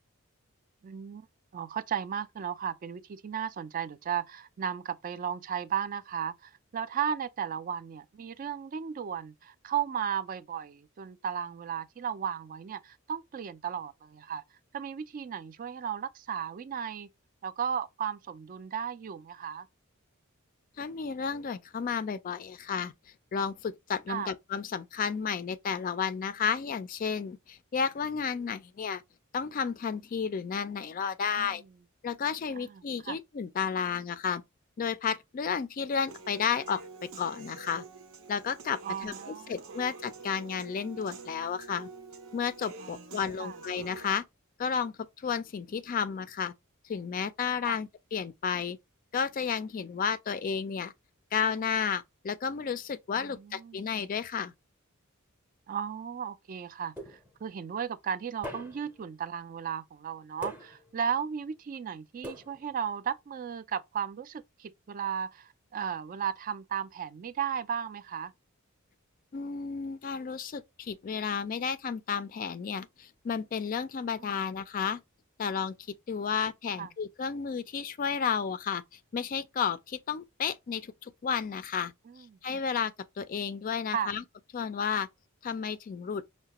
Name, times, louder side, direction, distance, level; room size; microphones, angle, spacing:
voice 1, 0.8-1.3 1.5-14.4 14.7-17.1 17.4-19.7 24.1-24.3 31.3-31.6 32.6-33.2 38.8-39.5 42.8-43.6 47.6-47.8 53.2-53.8 55.7-68.3 74.2-74.4 76.8-76.9 82.1-82.4 83.9-84.1, right 8 dB, 40° right, 0.3 m, -35 dB
voice 2, 20.8-22.9 23.3-29.0 29.3-31.6 32.0-34.4 34.8-37.8 38.3-41.9 42.3-44.2 44.6-46.5 46.8-48.8 49.1-50.9 51.3-54.5 69.3-75.0 75.4-75.7 76.1-78.8 79.1-81.9 82.4-84.2 84.5-85.1 85.4-86.2, left 6 dB, 40° left, 0.3 m, -32 dB
Human voice / Piano, 36.1-44.1, right 4 dB, 75° right, 0.7 m, -47 dB
sound 1, 57.0-57.5 58.4-59.0 60.4-61.0 62.2-62.9, equal, 10° right, 0.6 m, -42 dB
5.5 x 2.2 x 2.8 m
head